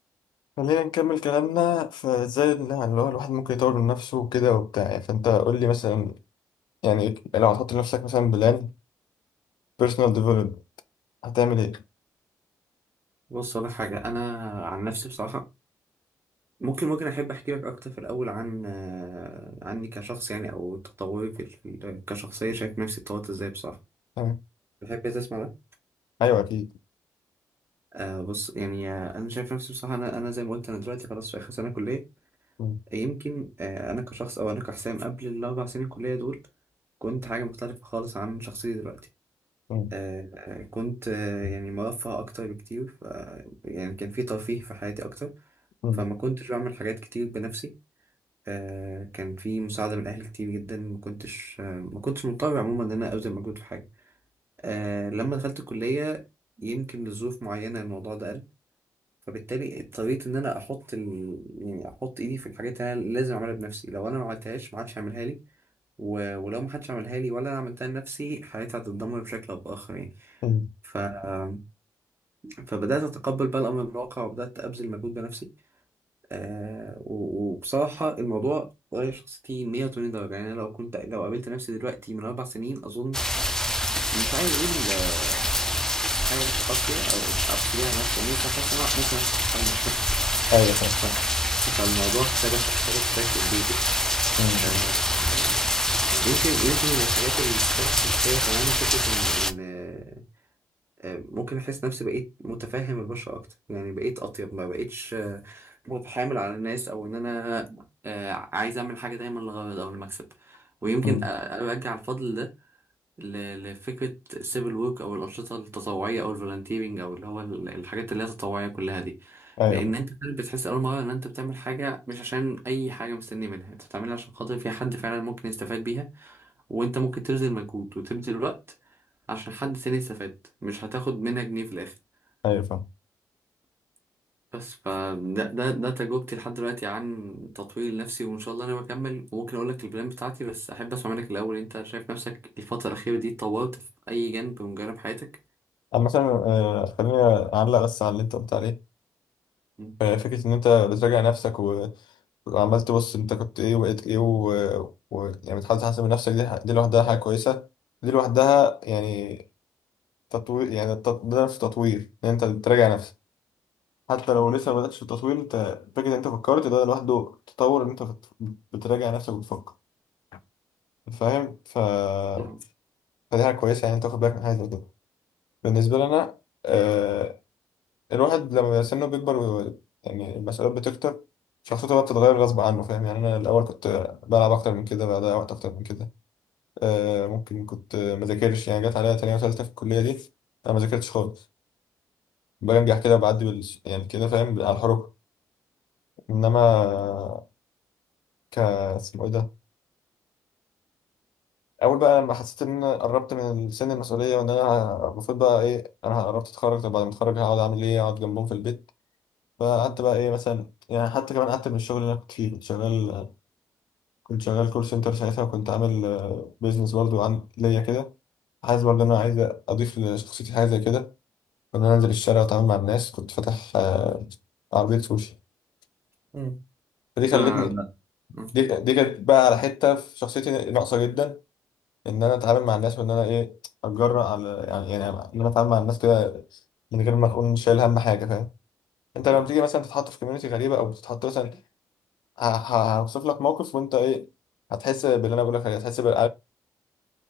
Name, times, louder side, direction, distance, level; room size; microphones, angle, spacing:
voice 1, 0.6-6.1 6.8-8.7 9.8-10.6 11.2-11.8 24.2-24.4 26.2-26.7 32.6-32.8 39.7-39.9 45.8-46.0 70.4-70.7 90.5-91.0 94.4-94.8 111.0-111.2 119.6-119.8 132.4-132.8 145.9-148.8 150.0-151.9 152.5-157.7 158.0-159.4 160.3-163.1 164.1-168.1 168.4-169.6 171.1-172.5 173.3-174.8 175.6-176.4 176.6-177.4 178.1-179.8 180.0-181.2 181.7-186.1 186.8-190.3 190.6-191.4 192.6-195.1 196.3-197.4 198.5-199.5 201.8-208.8 209.6-213.3 214.3-218.1 218.6-221.1 221.7-224.3 224.7-225.3 227.2-227.7 228.5-231.4 232.1-233.6 233.8-236.4 236.9-238.5 239.2-241.5 242.4-244.3 244.7-246.3, left 9 dB, 85° left, 0.3 m, -23 dB
voice 2, 13.3-15.4 16.6-23.8 24.8-25.5 27.9-32.0 32.9-36.4 37.0-38.9 39.9-45.3 45.9-47.7 48.5-53.8 54.6-56.2 56.6-58.4 59.3-65.4 66.0-70.4 70.8-71.6 72.4-75.5 76.3-78.7 78.9-83.2 84.1-85.6 86.2-90.0 90.4-90.8 91.0-91.1 91.7-93.8 94.6-95.6 96.1-100.2 101.0-103.4 103.7-112.5 113.2-128.6 129.3-130.3 130.6-131.9 134.5-143.8 144.1-145.3 149.8-149.9 164.3-164.5 172.4-172.6 209.8-210.0 226.3-226.5 227.3-227.8 228.3-228.5 239.3-239.4, right 2 dB, 35° right, 1.3 m, -31 dB
sound 1, 83.1-99.5, left 1 dB, 5° left, 0.5 m, -25 dB
3.8 x 2.9 x 2.8 m
supercardioid pair, 50°, 8 cm